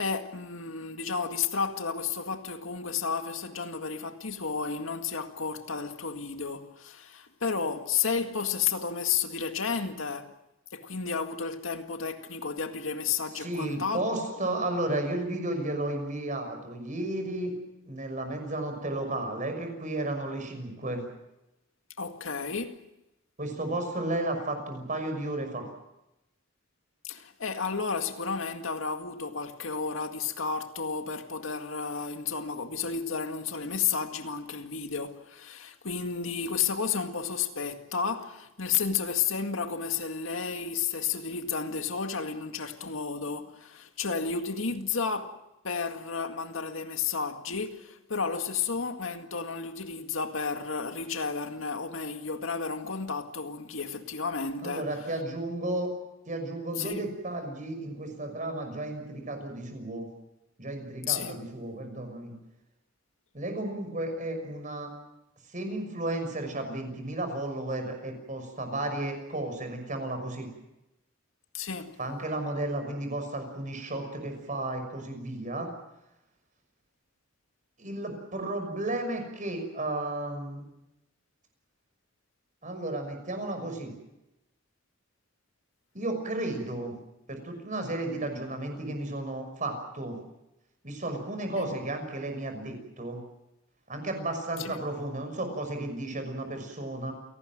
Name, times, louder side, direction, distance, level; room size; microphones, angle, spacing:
voice 1, 0.0-10.4 10.7-14.0 22.0-22.9 27.0-54.9 56.8-57.1 61.1-61.4 71.5-72.0 91.6-91.7 94.6-94.8, left 5 dB, 90° left, 2.0 m, -32 dB
voice 2, 13.4-17.5 17.9-21.0 23.4-25.7 54.6-55.9 56.3-60.1 60.6-62.3 63.3-64.9 65.5-70.5 72.0-75.7 77.8-80.6 82.6-83.9 85.9-87.0 87.3-90.2 90.8-93.2 93.9-97.1, right 1 dB, 40° right, 6.2 m, -33 dB
29.0 x 18.5 x 7.6 m
head